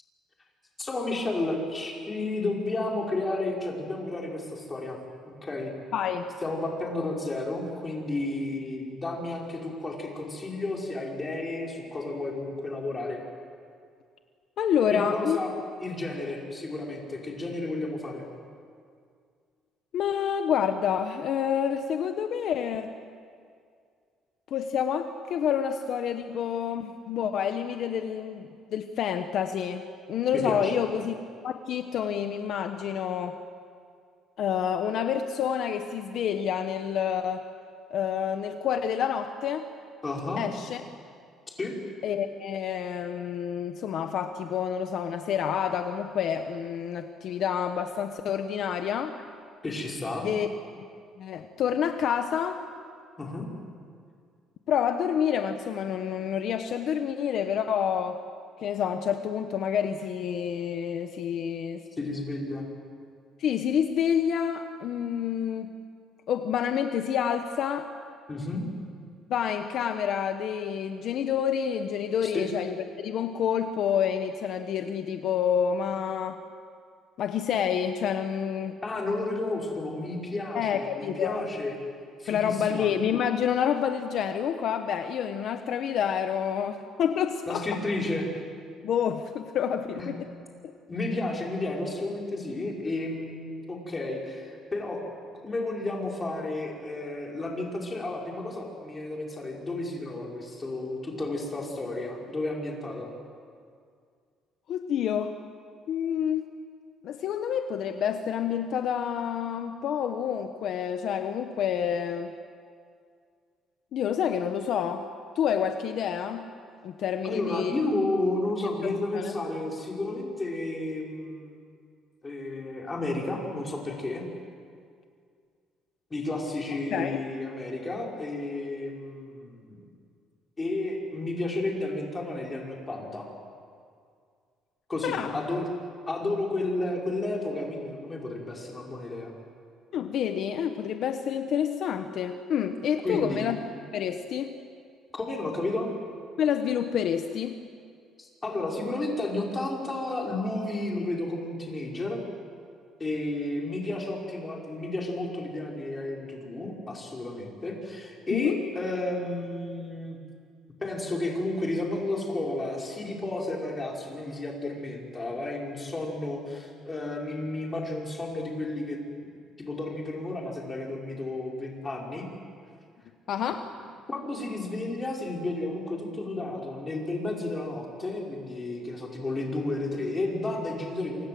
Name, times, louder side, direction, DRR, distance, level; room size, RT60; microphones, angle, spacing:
voice 1, 0.8-5.0 5.2-5.7 6.4-13.2 14.9-15.5 15.8-18.2 30.3-30.8 40.0-40.4 41.6-41.7 49.6-50.3 53.2-53.4 62.0-62.6 68.3-68.7 72.2-72.5 78.8-81.8 82.2-82.9 87.5-88.2 90.0-90.1 90.9-95.0 95.4-103.1 117.2-121.5 122.2-124.2 126.1-129.8 130.6-133.3 134.9-135.7 136.1-139.3 143.0-143.4 145.1-145.9 148.2-152.2 153.0-160.2 160.8-169.3 169.6-172.2 174.1-181.3, left 2 dB, 20° left, -1 dB, 5.1 m, -32 dB
voice 2, 5.9-6.3 14.6-15.4 19.9-22.9 24.5-31.1 31.4-33.4 34.4-37.5 37.9-39.7 40.4-40.8 42.0-49.2 50.2-50.5 51.2-52.6 54.7-58.2 58.6-61.8 63.4-65.7 66.3-67.9 69.3-76.4 77.2-78.8 80.5-81.4 82.3-87.8 88.8-90.3 90.6-90.7 104.7-105.4 105.9-106.4 107.0-112.4 113.9-115.0 115.3-116.5 116.8-117.7 119.1-119.3 126.9-127.2 135.0-135.4 139.9-143.6 143.9-144.5 146.4-147.6 158.3-158.6 173.3-173.7, left 8 dB, 55° left, 7 dB, 1.2 m, -28 dB
28.0 x 26.0 x 7.8 m, 2.2 s
cardioid pair, 150°, 0 cm